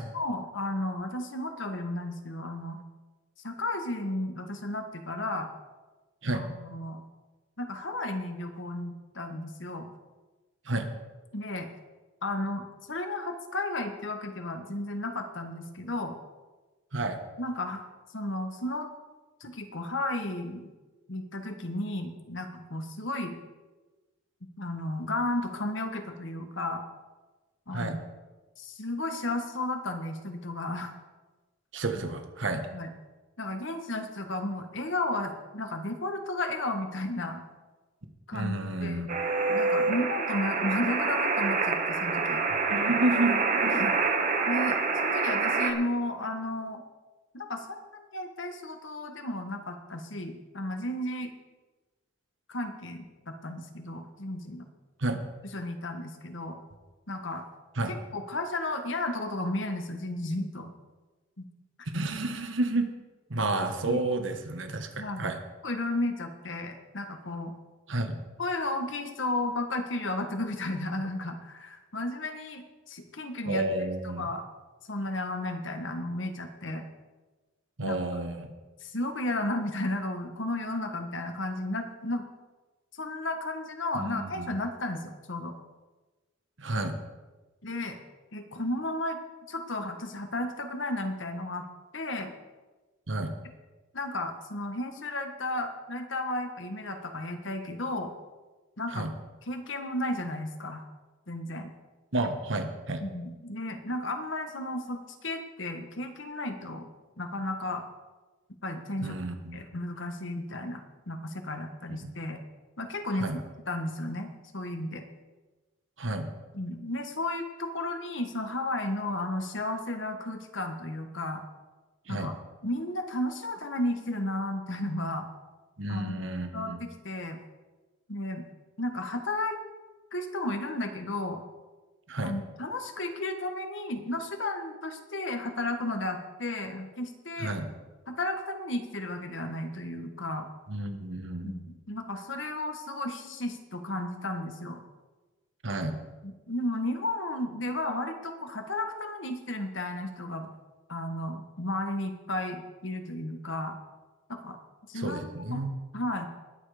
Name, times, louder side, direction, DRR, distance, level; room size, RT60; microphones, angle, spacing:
voice 1, 0.0-2.8 3.4-5.5 6.3-7.0 7.6-9.9 11.3-11.7 12.2-16.2 17.4-17.8 18.1-18.9 19.4-20.7 21.1-23.4 24.6-26.8 27.7-28.0 28.6-30.9 32.7-32.9 33.4-37.4 38.3-39.1 39.5-42.4 43.6-44.1 44.5-46.8 47.3-51.3 52.5-54.7 55.5-56.6 57.1-57.4 57.9-60.7 61.4-61.5 61.8-61.9 63.9-64.0 65.0-65.3 65.6-67.5 68.4-73.6 74.0-74.4 74.9-76.8 77.8-78.0 78.8-82.2 83.0-85.5 87.6-88.0 88.3-89.2 89.5-91.6 91.9-92.3 93.9-98.1 98.8-99.1 99.4-100.8 101.3-101.7 103.0-106.9 107.2-107.9 108.6-109.1 109.5-112.4 112.8-113.4 113.7-115.0 116.5-121.4 122.1-122.3 122.6-125.3 125.9-127.4 128.1-128.4 128.8-129.6 130.1-131.4 132.2-137.5 138.1-140.5 141.4-144.8 146.2-150.5 150.9-153.7 154.3-154.6 154.9-155.6 155.9-156.3, left 1 dB, 65° left, 6 dB, 1.5 m, -33 dB
voice 2, 31.7-32.6 38.3-39.1 42.7-43.6 55.0-55.2 57.8-57.9 61.9-62.9 63.3-64.9 65.2-65.4 67.9-68.2 73.5-74.2 77.8-78.5 83.9-84.5 86.6-87.0 93.1-93.3 98.9-99.1 102.1-103.0 109.0-109.6 112.0-112.1 113.2-113.4 116.0-116.3 122.1-122.3 125.8-126.8 132.1-132.3 137.4-137.7 140.7-141.6 145.6-145.9 154.9-155.7, right 2 dB, 70° right, 6 dB, 1.5 m, -30 dB
sound 1, 39.1-45.7, right 4 dB, 40° right, 1.4 m, -27 dB
19.5 x 7.2 x 5.0 m, 1.2 s
head